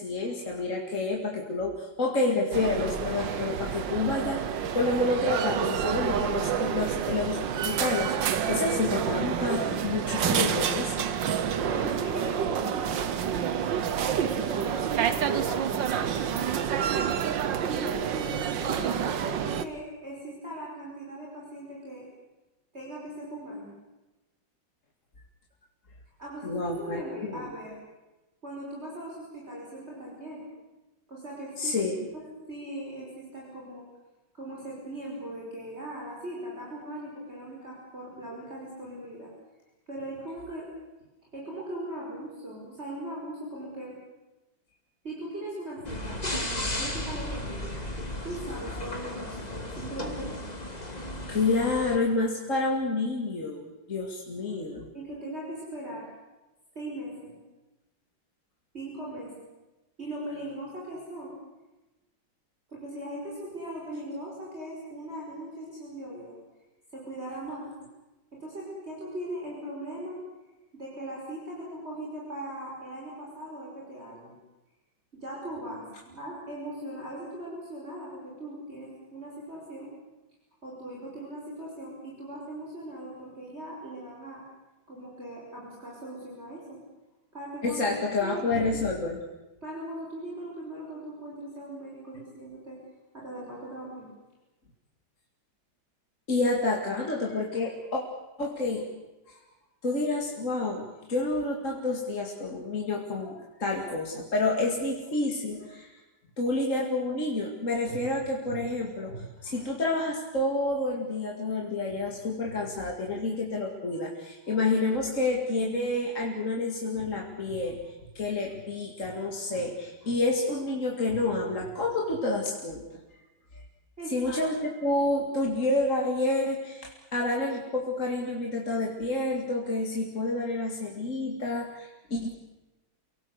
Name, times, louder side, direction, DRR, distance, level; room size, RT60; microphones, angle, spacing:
voice 1, 0.0-11.1 26.4-27.5 31.6-32.0 51.3-54.9 87.6-89.2 96.3-98.0 98.4-98.9 99.3-99.4 99.8-105.9 106.4-123.0 124.1-124.5 124.8-132.3, left 2 dB, 40° left, -1 dB, 2.7 m, -29 dB
sound 1, 2.5-19.6, right 8 dB, 70° right, 1.8 m, -28 dB
voice 2, 11.7-13.1 14.2-14.8 15.1-16.7 17.7-22.0 22.7-23.7 26.2-27.8 28.4-30.5 31.1-31.8 32.1-33.8 34.3-39.3 39.9-40.7 41.3-43.9 45.0-47.7 48.2-50.4 54.9-56.1 56.8-57.3 58.7-59.3 60.0-61.4 62.7-66.3 66.9-67.7 68.3-70.2 70.7-74.3 75.1-79.9 80.6-84.4 84.9-86.8 87.3-87.9 88.2-88.4 89.6-92.8 93.1-94.1 124.0-124.5, right 1 dB, 30° right, -4 dB, 5.8 m, -39 dB
sound 2, 45.8-52.0, left 1 dB, 20° left, 2.6 m, -35 dB
28.5 x 18.0 x 8.2 m, 1.1 s
omnidirectional pair, 2.1 m